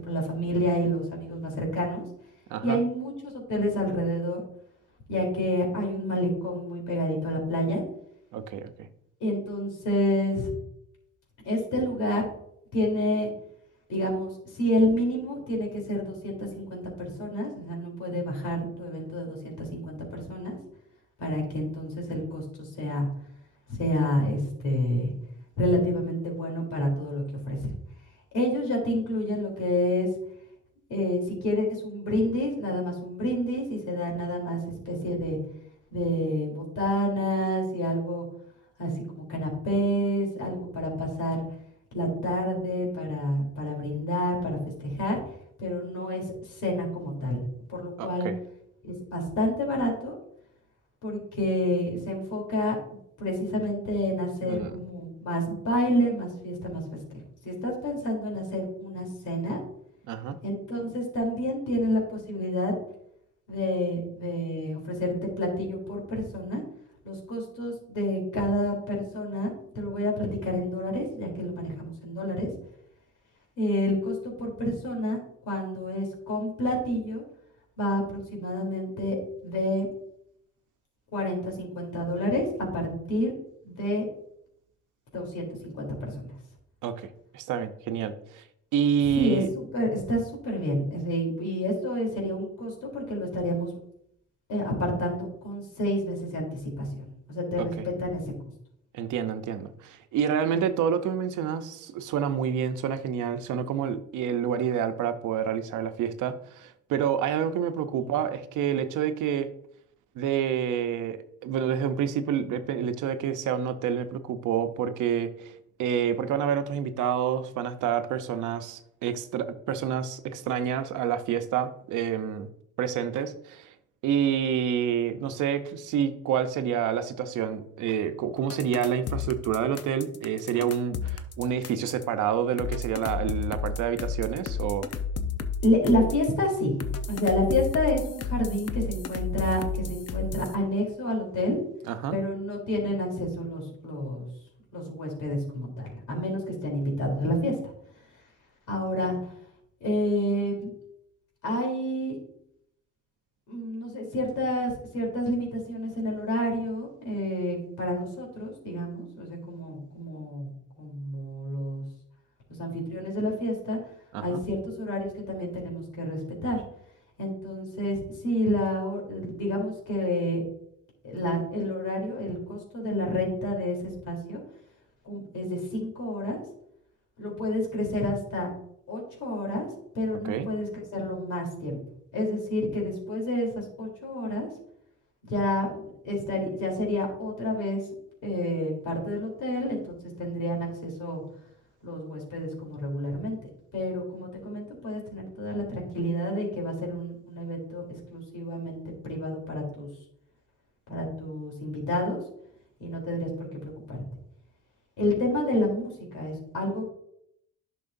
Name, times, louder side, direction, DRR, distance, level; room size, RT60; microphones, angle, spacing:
voice 1, 0.0-2.0 2.6-4.4 5.1-7.8 9.2-10.5 11.4-12.3 12.7-13.3 13.9-20.6 21.2-23.1 23.7-25.1 25.6-27.7 28.3-30.1 30.9-35.4 35.9-38.2 38.8-41.4 41.9-45.2 45.6-47.4 47.7-48.3 48.8-50.1 51.0-52.8 53.2-59.6 60.4-62.8 63.5-66.6 67.0-72.5 73.6-75.2 75.4-77.2 77.8-79.2 79.4-79.9 81.1-82.5 82.7-83.3 83.6-84.0 85.1-86.3 89.2-93.7 94.5-98.2 108.0-108.1 135.6-136.8 137.1-141.6 142.1-144.3 144.7-147.5 148.7-149.2 149.8-150.7 151.4-152.1 153.5-160.5 160.8-161.8 162.6-163.8 164.2-166.6 167.2-170.4 171.0-174.4 175.0-176.4 177.2-178.5 178.9-179.7 179.9-181.8 182.1-184.5 185.2-187.8 188.2-191.2 191.8-193.4 193.7-199.9 200.9-202.2 202.8-204.0 205.0-206.9, left 1 dB, 75° left, -1 dB, 3.5 m, -29 dB
voice 2, 8.3-8.9 48.0-48.3 54.4-54.7 60.1-60.4 86.8-88.4 88.7-89.5 97.6-97.7 98.9-109.5 110.1-115.5 115.8-122.5 122.8-123.7 124.0-134.9 141.9-142.2 164.1-164.4 180.2-180.5, right 8 dB, 85° right, 10 dB, 0.8 m, -28 dB
sound 1, 128.5-132.0 132.6-136.3 136.8-140.5, left 5 dB, 55° left, 0.8 m, -32 dB
11.0 x 6.2 x 2.6 m, 0.73 s
cardioid pair, 90°, 30 cm